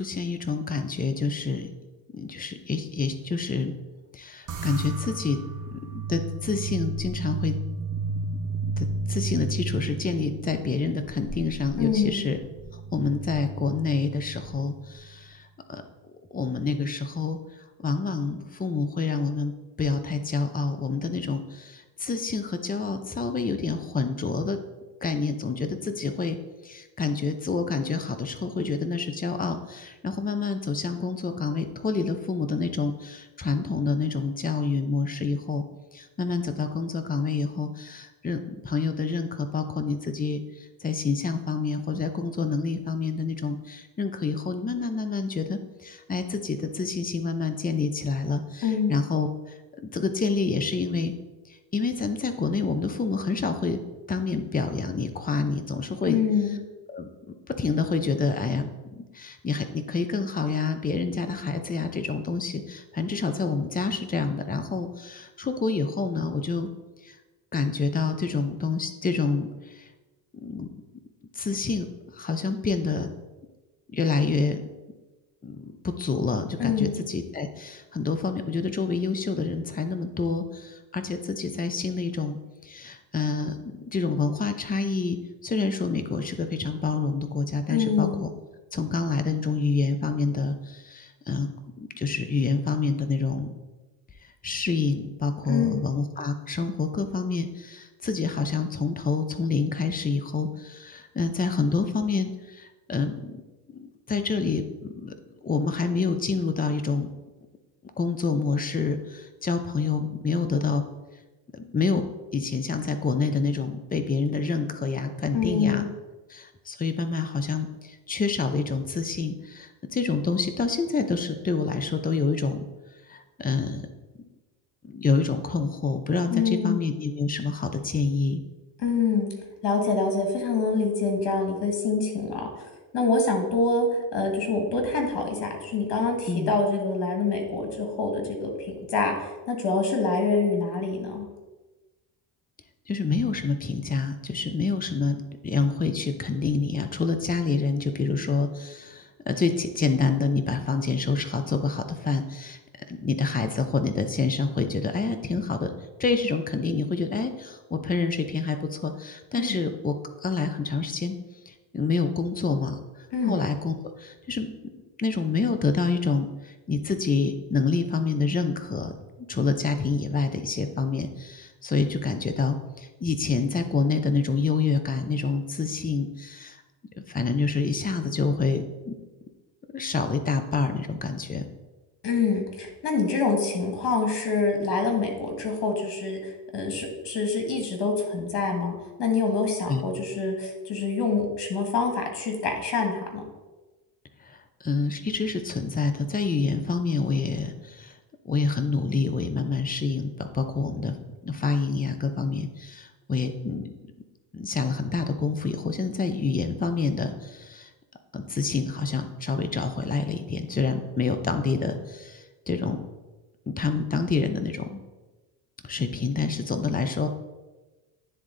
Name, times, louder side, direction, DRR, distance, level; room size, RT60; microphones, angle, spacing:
voice 1, 0.0-1.7 2.1-3.7 4.1-5.4 5.7-7.5 8.8-12.4 12.9-15.4 15.7-15.8 16.3-17.4 17.8-19.5 19.8-24.6 25.0-26.4 26.6-35.6 35.9-49.3 49.8-51.1 51.7-53.8 54.1-56.2 56.9-58.6 58.9-66.7 67.0-67.2 67.5-69.8 70.4-70.7 71.4-71.9 72.1-73.1 73.9-74.6 75.4-85.2 85.4-88.3 88.7-91.5 91.8-93.5 94.4-103.4 103.7-105.1 105.4-107.1 108.0-110.8 111.5-112.0 112.3-115.8 116.3-122.6 123.1-123.9 124.8-128.4 136.3-136.5 142.9-152.6 152.9-155.7 156.0-159.9 160.2-161.1 161.5-162.8 163.2-164.5 165.0-168.9 169.3-176.6 177.1-179.0 179.7-181.4 189.7-189.8 194.2-197.9 198.2-201.0 201.2-203.7 204.3-207.7 208.1-212.8 213.5-214.8 215.6-217.1, left 4 dB, 20° left, 8 dB, 0.6 m, -27 dB
sound 1, 4.5-15.1, right 3 dB, 45° right, 1.2 m, -33 dB
voice 2, 11.8-12.2 48.6-49.0 56.1-56.6 76.6-77.0 87.7-88.2 95.5-95.8 115.3-115.9 126.3-126.8 128.8-129.3 129.6-141.3 159.4-159.6 163.1-163.4 182.0-193.2, left 4 dB, 65° left, 4 dB, 1.6 m, -26 dB
10.0 x 3.6 x 3.8 m, 1.2 s
cardioid pair, 100°, 43 cm